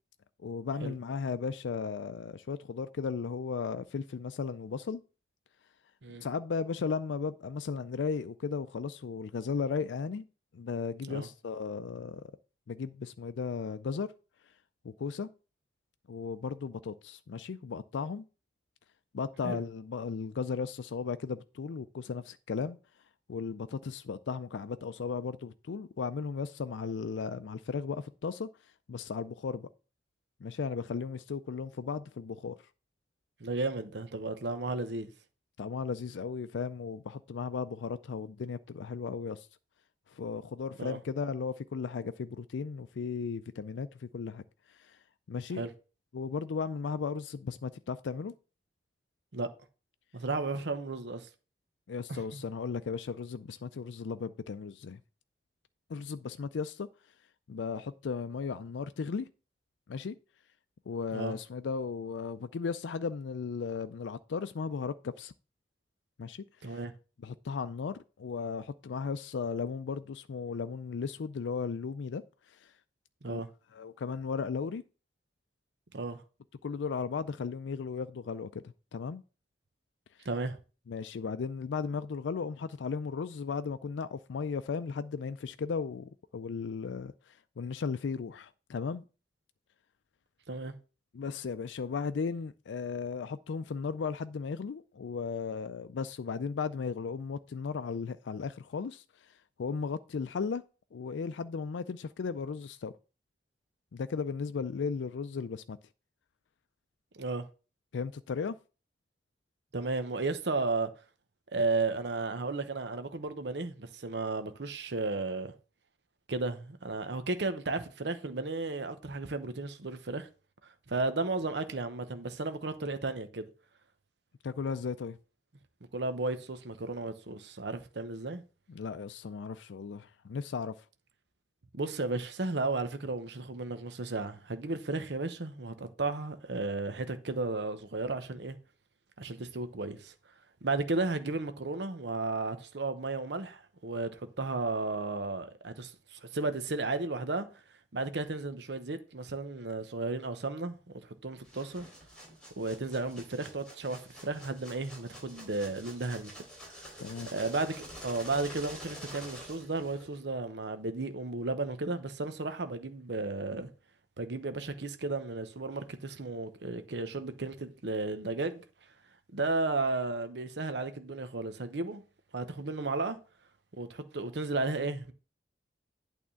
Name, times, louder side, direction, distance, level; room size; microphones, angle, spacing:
voice 1, 0.4-5.0 6.2-10.2 10.5-12.2 12.7-14.1 14.8-15.3 16.1-18.2 19.1-22.8 23.3-28.5 28.9-29.7 30.4-32.6 35.6-39.5 40.1-45.0 45.3-45.6 46.1-48.3 51.9-55.0 55.9-56.9 57.5-59.3 59.9-60.2 60.9-65.3 66.2-66.8 67.2-72.2 72.5-72.7 73.3-73.4 73.7-74.8 76.6-78.6 78.9-79.2 80.9-89.0 91.1-99.0 99.6-100.6 100.9-102.9 103.9-105.8 107.9-108.6 124.4-125.2 128.7-130.7 157.0-157.3, left 5 dB, 90° left, 0.4 m, -36 dB
voice 2, 33.4-35.1 40.8-41.0 45.6-45.7 49.3-49.5 50.1-51.3 52.1-52.4 61.1-61.3 66.6-66.9 73.2-73.5 75.9-76.2 80.2-80.6 90.5-90.7 107.2-107.5 109.7-110.9 111.5-115.5 116.3-120.3 120.9-123.5 125.9-128.4 131.7-138.6 139.2-140.1 140.6-147.5 147.9-151.9 152.6-156.3 156.7-156.8 157.3-163.7 164.2-168.6 169.3-172.0 172.3-173.2 173.7-175.1, right 3 dB, 70° right, 0.9 m, -34 dB
sound 1, 151.4-160.2, equal, 5° left, 3.2 m, -48 dB
8.7 x 3.5 x 6.8 m
head